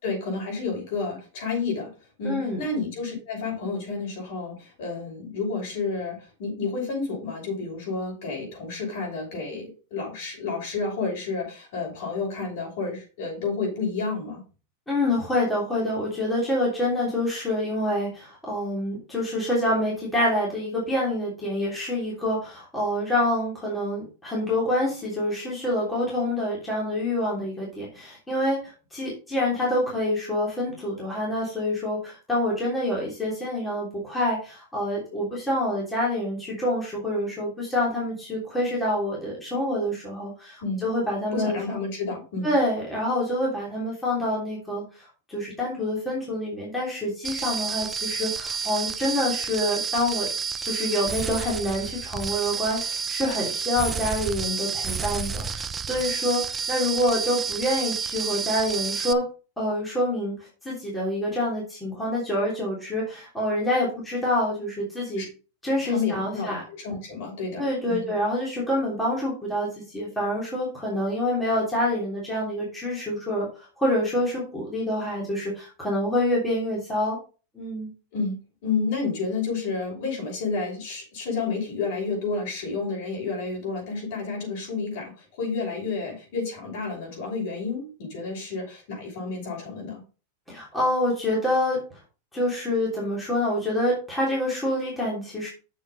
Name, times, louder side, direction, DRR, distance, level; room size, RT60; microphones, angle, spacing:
voice 1, 0.0-1.9 2.2-14.4 40.6-40.8 41.3-42.5 65.2-65.3 65.9-68.1 78.1-90.0, left 4 dB, 50° left, 1 dB, 5.9 m, -30 dB
voice 2, 2.2-2.6 14.9-41.6 42.4-50.3 50.6-59.2 59.6-65.2 65.6-66.6 67.6-73.5 73.8-77.2 77.5-77.9 90.5-91.8 92.3-95.5, left 1 dB, 5° left, -5 dB, 3.2 m, -27 dB
sound 1, 47.2-59.1, right 6 dB, 15° right, 0.5 m, -30 dB
6.9 x 6.9 x 5.2 m, 0.34 s
supercardioid pair, 170°, 0 cm